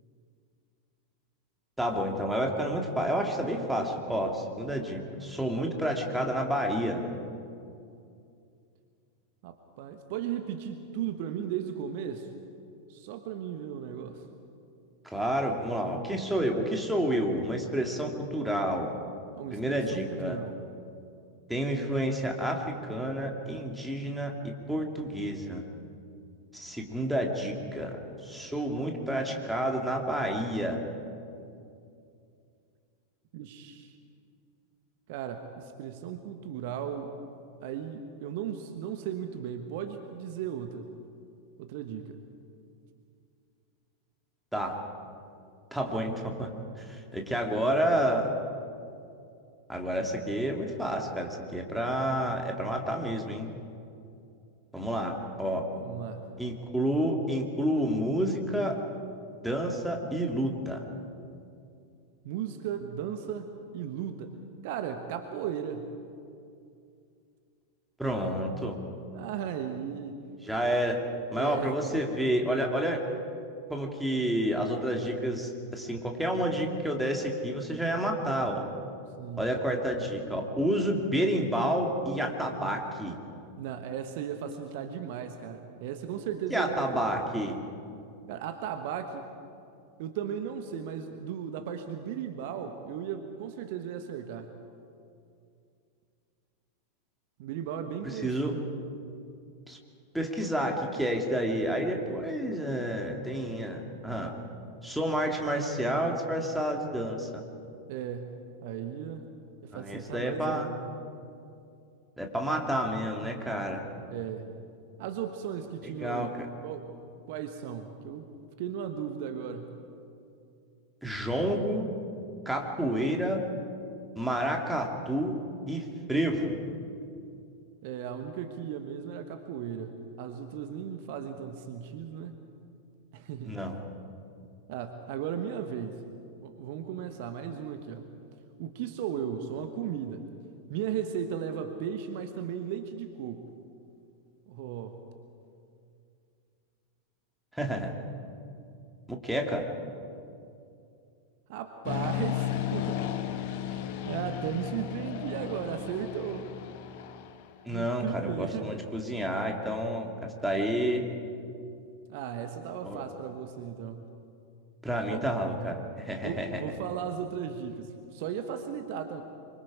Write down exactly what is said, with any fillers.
Tá bom, então. Mas vai ficando muito fácil. Eu acho que isso é bem fácil. Ó, segunda dica. Sou muito praticada na Bahia. Rapaz, pode repetir tudo pra mim desde o começo? Só pra mim ver o negócio. Claro, vamos lá. Ó. Quem sou eu? O que sou eu? Uma expressão cultural. Uma Primeira expressão dica. cultural. Tenho influência africana, indígena e portuguesa. Segunda dica. Sou muito praticado na Bahia. Ixi. Cara, expressão cultural, aí eu não, não sei muito bem. Pode dizer outra, outra dica. Tá. Tá bom, então. É que agora. Agora essa aqui é muito fácil, cara. Isso aqui é pra, é pra matar mesmo, hein? Vamos lá. Ó. Vamos lá. Incluo, incluo música, dança e luta. Música, dança e luta. Cara, capoeira. Pronto. Ai. Já é. Mas ó, pra você ver, olha, olha como que as outras dicas, assim, qualquer uma dica que eu desse aqui, você já ia matar, ó. Sim. Olha a quarta dica, ó. Uso berimbau e atabaque. Não, essa ia facilitar demais, cara. Essa com certeza. Que ia atabaque? Cara, atabaque, eu também não sei, mas do, da parte do berimbau, eu ia, com certeza eu ia acertar. O berimbau é bem Preciso pesquisar o que, que é isso daí. Aí depois é, tem. é, ah, sou uma arte marcial disfarçada de dança. É, aí ia Ah, Isso facilitar daí é mais ainda. pra, é pra matar mesmo, né, cara? É. As opções que tinham Legal, aí, cara. qual- quais são? Que eu fiquei numa dúvida agora. Jongo, capoeira, maracatu e frevo. É, a única que ia mesmo era a capoeira. As outras nem fazem tanto sentido, né? Não. Ah, agora é minha vez. V- Vamos começar, mais uma aqui, ó. O que sou eu? Sou uma comida. Minha receita leva peixe, mas também leite de coco. Oh, Muqueca. rapaz! Até me surpreendi agora, acertou. Não, cara, eu gosto muito de cozinhar, então essa daí Ah, essa tava fácil pra você então. pra mim tá ralo, cara. Vou, vou falar as outras dicas. Só ia facilitar, tá?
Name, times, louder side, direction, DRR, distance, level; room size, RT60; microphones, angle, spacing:
voice 1, 1.8-7.0 15.0-18.9 19.5-20.4 21.5-24.3 24.7-25.7 26.5-27.9 28.2-30.8 44.5-44.8 45.7-46.5 46.8-48.3 49.7-53.5 54.7-55.7 56.4-58.8 59.4-60.8 68.0-68.8 70.4-71.0 71.3-73.0 73.7-78.6 79.4-83.2 86.5-87.6 98.0-98.5 99.7-99.8 100.1-104.3 104.8-107.4 109.7-110.7 112.2-113.8 115.8-116.3 121.0-121.8 122.5-123.4 124.2-125.4 125.7-126.6 133.4-133.8 147.5-147.9 149.1-149.6 157.6-160.1 160.4-161.1 162.8-163.0 164.8-166.6, equal, 5° right, 1 dB, 2.5 m, -29 dB
voice 2, 9.4-12.3 12.9-14.2 19.3-20.5 33.3-33.9 35.1-37.1 37.6-40.9 41.6-42.2 55.7-56.2 62.2-63.5 63.7-64.3 64.6-65.9 69.1-70.2 71.4-71.7 79.2-79.4 83.6-87.2 88.3-89.3 90.0-94.5 97.4-98.6 107.9-109.2 109.6-110.8 114.1-114.5 115.0-116.3 116.6-116.9 117.3-118.3 118.6-119.7 127.8-132.3 133.1-133.6 134.7-136.0 136.4-138.0 138.6-140.3 140.7-143.5 144.5-145.0 151.5-153.0 153.7-156.5 157.7-158.7 162.1-164.0 165.1-165.2 166.2-169.2, right 8 dB, 50° right, 7 dB, 1.3 m, -36 dB
sound 1, 151.8-157.6, left 11 dB, 50° left, 1.1 m, -34 dB
25.5 x 23.5 x 4.9 m, 2.5 s
figure-of-eight pair, 90°, 0 cm